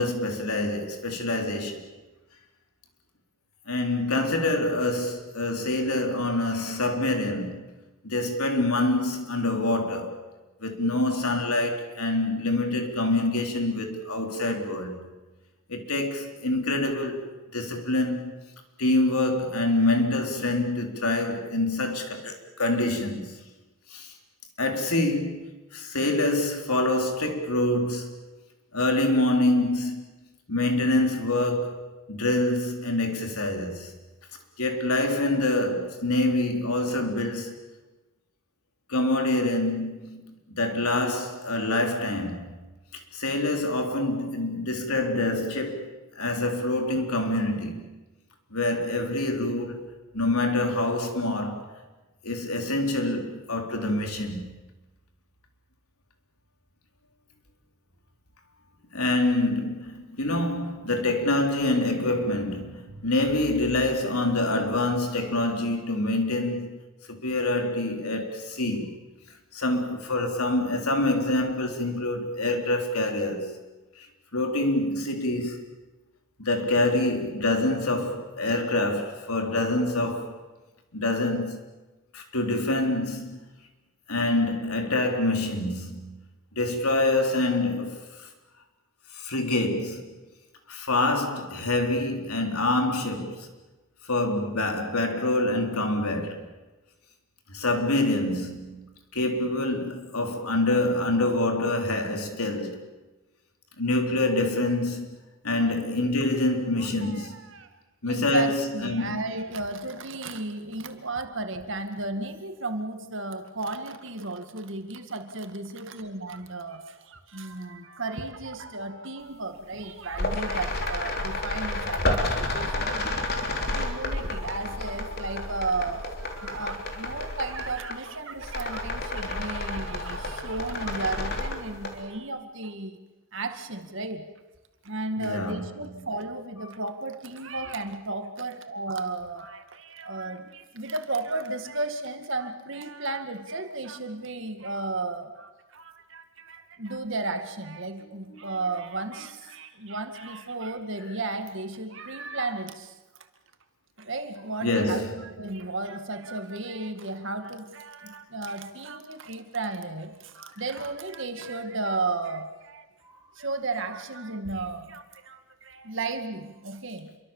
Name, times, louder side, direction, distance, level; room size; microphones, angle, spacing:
voice 1, 0.0-1.9 3.7-7.7 8.0-10.2 10.6-15.0 15.7-18.3 18.8-23.4 23.9-24.1 24.6-28.1 28.7-30.0 30.5-33.9 34.6-37.6 38.9-42.6 43.1-45.9 46.2-47.9 48.5-49.8 50.1-51.7 52.2-54.4 58.9-66.8 67.1-69.0 69.5-73.6 74.0-74.1 74.3-75.6 76.4-80.4 80.9-81.7 82.1-83.4 84.1-86.2 86.6-88.3 89.1-90.1 90.7-93.5 94.0-96.5 97.5-98.8 99.1-102.9 103.8-105.1 105.4-107.4 108.0-109.3 135.2-136.0 148.3-148.6 154.6-155.3 160.7-160.8, left 2 dB, 85° left, 3.9 m, -26 dB
voice 2, 106.8-107.7 108.1-123.0 123.7-132.9 133.3-134.3 134.8-152.9 154.0-162.9 163.4-167.1, right 3 dB, 60° right, 2.2 m, -34 dB
sound 1, 119.7-119.8 120.1-128.0 128.4-132.0, left 2 dB, 45° left, 3.5 m, -31 dB
28.0 x 24.0 x 7.4 m
head